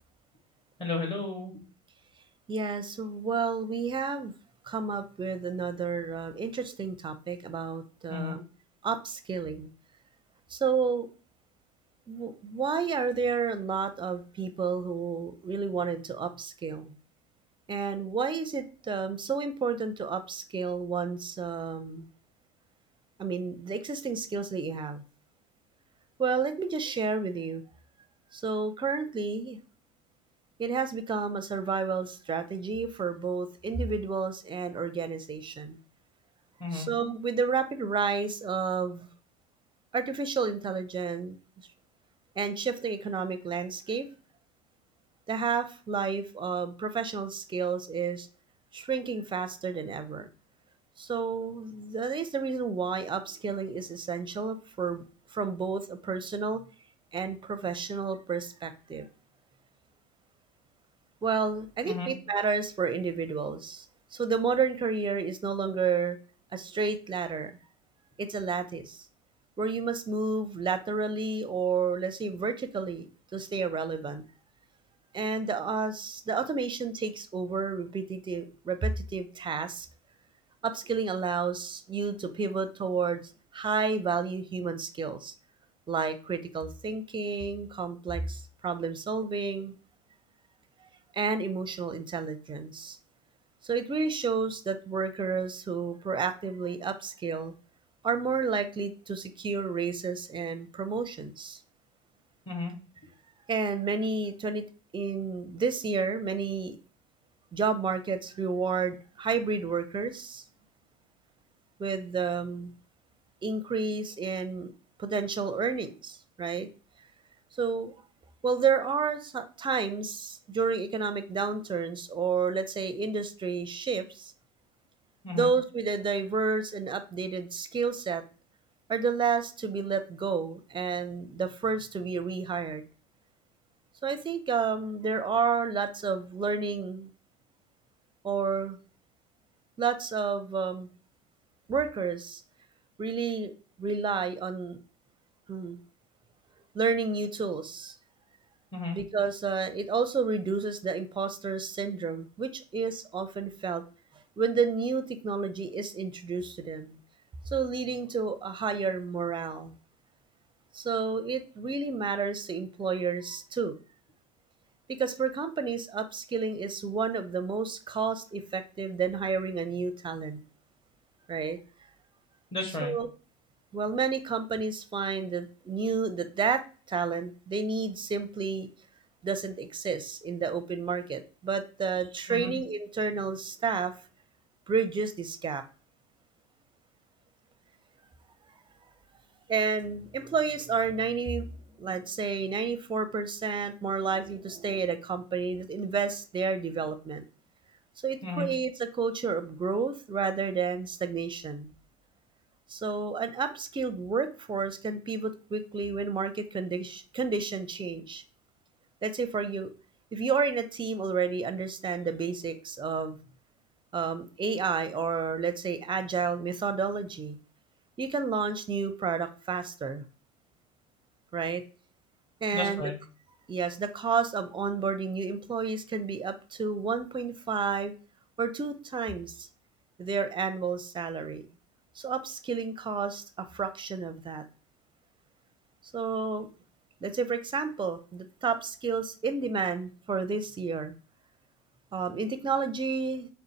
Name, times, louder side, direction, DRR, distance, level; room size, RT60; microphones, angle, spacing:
voice 1, 0.8-1.5 8.1-8.4 36.6-36.9 61.8-62.1 102.5-102.7 125.2-125.5 148.7-149.0 172.5-172.9 182.3-182.5 198.2-198.5 222.5-223.0, left 3 dB, 25° left, 2 dB, 2.0 m, -33 dB
voice 2, 2.5-4.3 4.7-8.4 8.8-9.7 10.5-11.1 12.1-16.9 17.7-22.1 23.2-25.0 26.2-27.6 28.3-29.6 30.6-35.8 36.7-39.1 39.9-41.4 42.4-44.1 45.3-48.3 48.7-50.3 51.0-55.0 55.3-56.6 57.1-59.1 61.2-63.9 64.1-66.2 66.5-67.5 68.2-69.0 69.6-74.2 75.1-79.9 80.6-83.2 83.5-85.3 85.9-89.7 91.1-93.0 93.6-97.5 98.0-101.6 103.5-104.7 104.9-106.8 107.5-110.4 111.8-112.7 113.4-114.7 115.0-116.7 117.6-117.9 118.4-124.3 125.3-128.2 128.9-132.8 134.0-137.1 138.2-138.8 139.8-140.9 141.7-142.4 143.0-143.5 143.8-144.8 145.5-145.8 146.7-147.9 148.9-153.8 154.4-157.0 157.5-159.8 160.7-163.7 165.0-170.4 171.3-171.6 172.8-173.1 173.7-176.6 176.9-178.7 179.2-184.0 184.7-185.6 189.5-191.5 191.8-197.2 198.0-201.7 202.7-208.2 209.0-209.7 210.1-213.2 213.9-217.4 218.0-220.0 221.3-221.6 222.4-222.9 223.5-227.9 228.4-229.5 230.0-231.4 232.0-234.4 235.9-236.5 237.0-240.9 241.9-243.3, right 5 dB, 25° right, 12 dB, 0.6 m, -31 dB
4.0 x 3.3 x 3.0 m, 0.36 s
hypercardioid pair, 75°, 20 cm